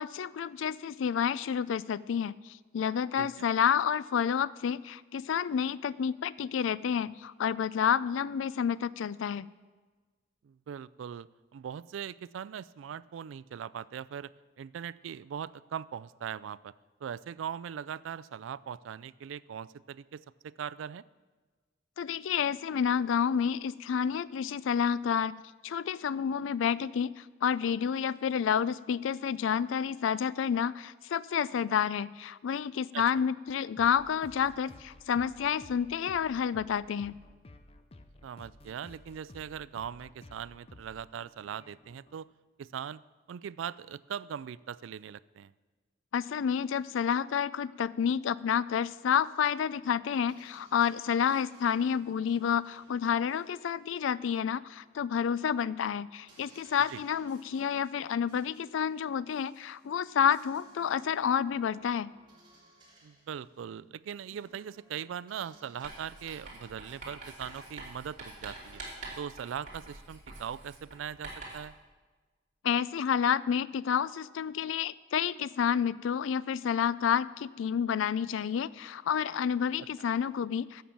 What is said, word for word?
WhatsApp group जैसी सेवाएं शुरू कर सकती हैं। लगातार ठीक है। सलाह और फॉलो अप से किसान नई तकनीक पर टिके रहते हैं और बदलाव लंबे समय तक चलता है। बिल्कुल। बहुत से किसान ना स्मार्टफ़ोन नहीं चला पाते या फिर इंटरनेट की बहुत कम पहुँचता है वहाँ पर। तो ऐसे गाँव में लगातार सलाह पहुँचाने के लिए कौन से तरीके सबसे कारगर हैं? तो देखिए ऐसे में ना गांव में स्थानीय कृषि सलाहकार, छोटे समूहों में बैठकें और रेडियो या फिर लाउड स्पीकर से जानकारी साझा करना सबसे असरदार है। वहीं किसान अच्छा। मित्र गांव गांव जाकर समस्याएं सुनते हैं और हल बताते हैं। समझ गया। लेकिन जैसे अगर गाँव में किसान मित्र लगातार सलाह देते हैं तो किसान उनकी बात कब गंभीरता से लेने लगते हैं? असल में जब सलाहकार खुद तकनीक अपनाकर साफ फायदा दिखाते हैं और सलाह स्थानीय बोली व उदाहरणों के साथ दी जाती है ना, तो भरोसा बनता है। इसके साथ ही जी। ना मुखिया या फिर अनुभवी किसान जो होते हैं, वो साथ हों तो असर और भी बढ़ता है। बिल्कुल। लेकिन ये बताइए जैसे कई बार ना सलाहकार के बदलने पर किसानों की मदद रुक जाती है। तो सलाह का सिस्टम टिकाऊ कैसे बनाया जा सकता है? ऐसे हालात में टिकाऊ सिस्टम के लिए कई किसान मित्रों या फिर सलाहकार की टीम बनानी चाहिए और अनुभवी अच्छा। किसानों को भी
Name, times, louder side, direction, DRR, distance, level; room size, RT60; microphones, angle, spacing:
voice 1, 0.0-9.5 22.0-25.4 25.6-37.1 46.1-62.1 72.6-80.8, left 8 dB, 80° left, 19 dB, 0.4 m, -29 dB
voice 2, 10.4-14.3 14.6-16.7 17.0-21.0 32.9-33.0 38.2-42.3 42.6-43.0 43.3-45.5 56.9-57.0 63.0-68.8 69.2-71.7, right 8 dB, 80° right, 19 dB, 0.3 m, -40 dB
sound 1, 33.8-42.1, left 2 dB, 30° left, 0.6 m, -54 dB
sound 2, 50.2-53.9 54.3-58.9 59.3-63.9 64.3-69.3, right 1 dB, 25° right, 3.6 m, -61 dB
Writing, 65.8-71.7, right 2 dB, 40° right, 2.9 m, -46 dB
11.0 x 7.1 x 7.3 m, 1.3 s
head